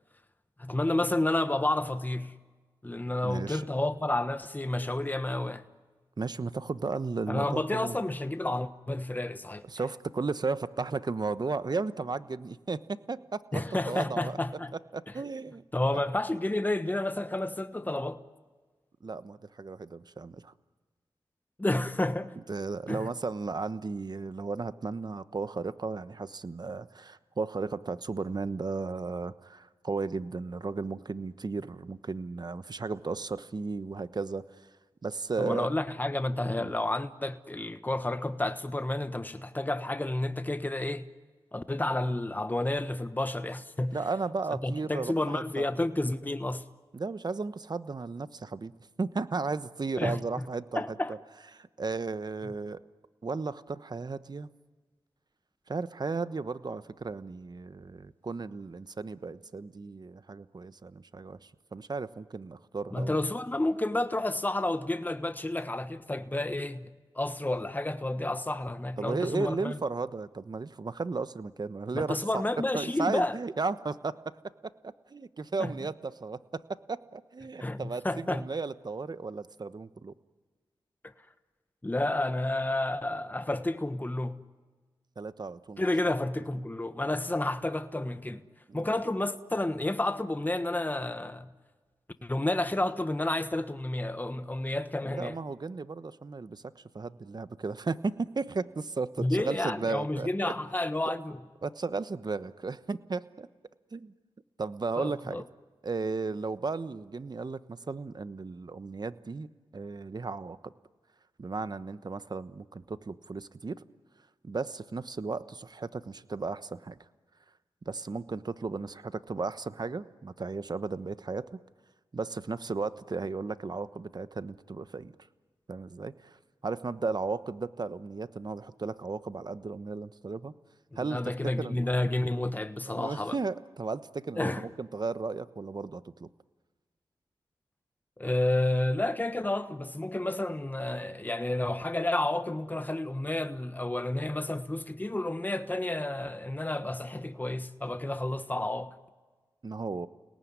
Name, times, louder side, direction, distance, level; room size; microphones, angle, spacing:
voice 1, 0.6-2.4 2.8-5.6 7.3-9.6 13.5-14.7 15.7-18.2 21.6-22.4 22.9-23.1 35.4-41.1 41.5-44.0 44.5-46.7 50.0-50.5 50.7-51.2 62.9-69.8 71.9-73.4 75.6-75.7 77.6-78.5 81.0-81.1 81.8-84.4 85.8-88.4 88.7-91.5 92.2-95.4 99.2-101.4 105.0-105.4 131.1-133.4 134.4-134.7 138.2-149.0, left 1 dB, 20° left, 1.3 m, -30 dB
voice 2, 3.2-3.6 6.2-7.9 9.7-14.4 14.9-15.6 15.9-16.0 19.0-20.5 22.5-34.7 35.0-35.7 36.6-36.7 43.9-45.6 46.9-48.7 49.0-50.8 51.1-51.2 51.5-52.8 53.2-54.5 55.7-63.2 69.0-72.4 72.7-74.1 74.6-80.1 85.2-85.8 88.7-88.9 95.1-100.5 101.6-103.5 103.9-104.1 104.6-105.4 105.8-110.7 111.4-113.8 114.4-117.0 117.9-121.5 122.1-125.1 125.7-126.4 126.6-130.5 131.0-131.3 131.6-131.8 132.9-136.3 149.6-150.1, right 4 dB, 50° right, 1.1 m, -35 dB
29.5 x 19.0 x 9.7 m
cardioid pair, 45°, 9 cm